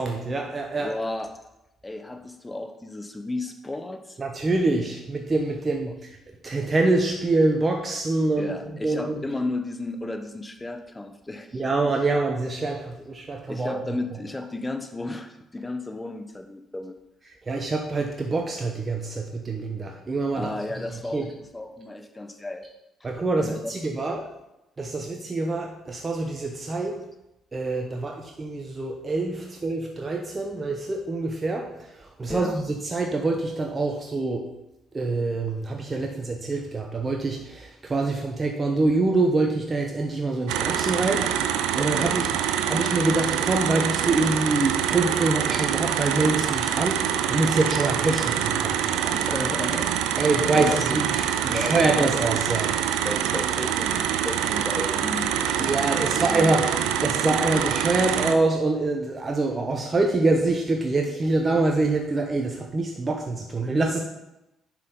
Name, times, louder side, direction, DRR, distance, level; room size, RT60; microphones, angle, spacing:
voice 1, 0.0-0.9 4.2-6.2 6.4-9.2 11.5-13.8 17.5-20.5 21.1-21.3 23.0-24.2 24.8-27.0 27.5-34.5 34.9-42.3 42.7-49.2 50.2-52.7 55.6-64.0, right 2 dB, 30° right, 2 dB, 0.9 m, -25 dB
voice 2, 0.7-1.3 1.8-4.2 8.4-11.6 13.5-16.9 20.3-22.7 23.4-23.7 24.1-24.3 26.8-26.9 32.3-32.5 41.9-42.1 49.0-51.0 51.5-52.2 53.0-56.5, left 2 dB, 15° left, 7 dB, 0.9 m, -34 dB
sound 1, 40.5-58.3, right 9 dB, 70° right, 0.4 m, -25 dB
10.5 x 4.6 x 4.0 m, 0.92 s
figure-of-eight pair, 45°, 0 cm